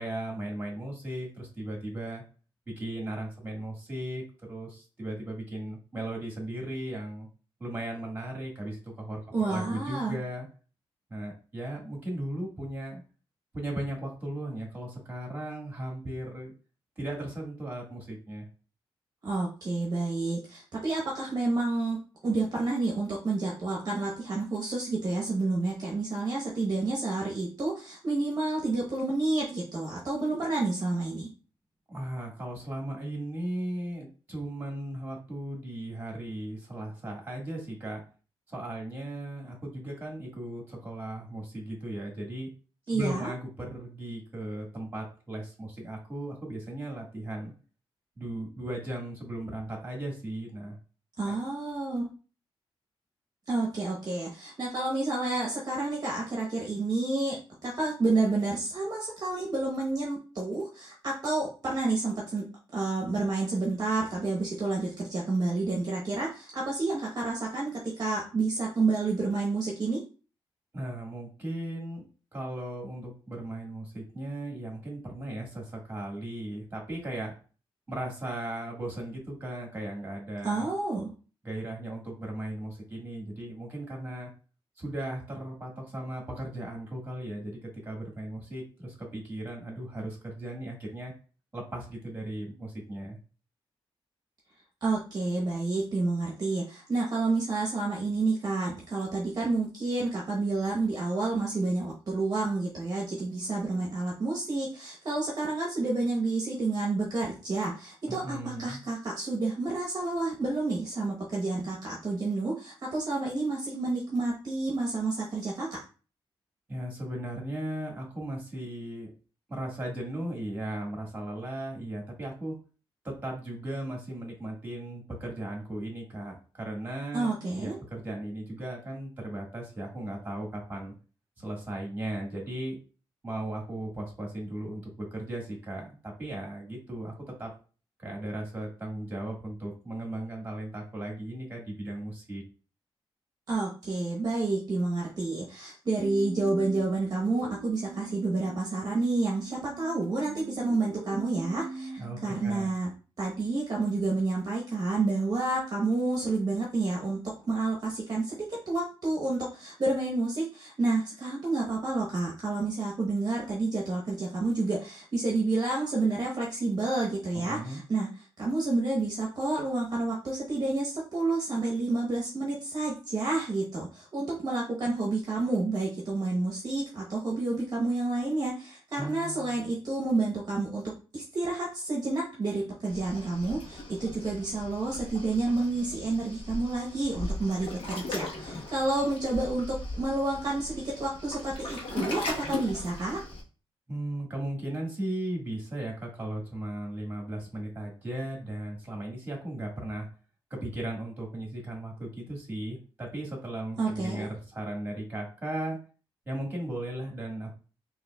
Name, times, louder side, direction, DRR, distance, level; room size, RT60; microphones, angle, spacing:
voice 1, 0.0-2.2 2.7-7.3 7.6-10.5 11.1-13.0 13.5-16.5 17.0-18.5 31.9-38.0 38.5-42.5 42.9-47.5 48.2-50.8 51.3-51.4 70.7-72.1 72.3-77.3 77.9-80.7 81.4-84.3 84.8-91.1 91.5-93.2 108.1-108.8 116.7-119.1 119.5-122.6 123.0-130.9 131.4-132.8 133.2-137.5 138.0-142.4 152.0-152.7 167.3-167.8 179.0-179.6 193.9-200.1 200.5-205.8 206.2-207.5, right 1 dB, 20° right, -1 dB, 1.5 m, -36 dB
voice 2, 9.3-10.2 19.2-22.0 22.2-31.3 42.9-43.3 51.2-52.1 53.5-57.4 57.6-62.4 62.7-70.0 80.4-81.1 94.8-115.8 127.1-127.8 143.5-152.9 153.2-157.2 157.5-168.1 168.4-180.8 181.1-193.2 203.8-204.3, right 3 dB, 40° right, -2 dB, 0.9 m, -29 dB
sound 1, 146.0-149.0 149.4-152.4, right 3 dB, 20° left, 1.6 m, -42 dB
Waves surf, 182.9-193.4, left 2 dB, 65° left, 1.1 m, -38 dB
6.4 x 2.7 x 2.2 m, 0.37 s
wide cardioid pair, 150°, 10 cm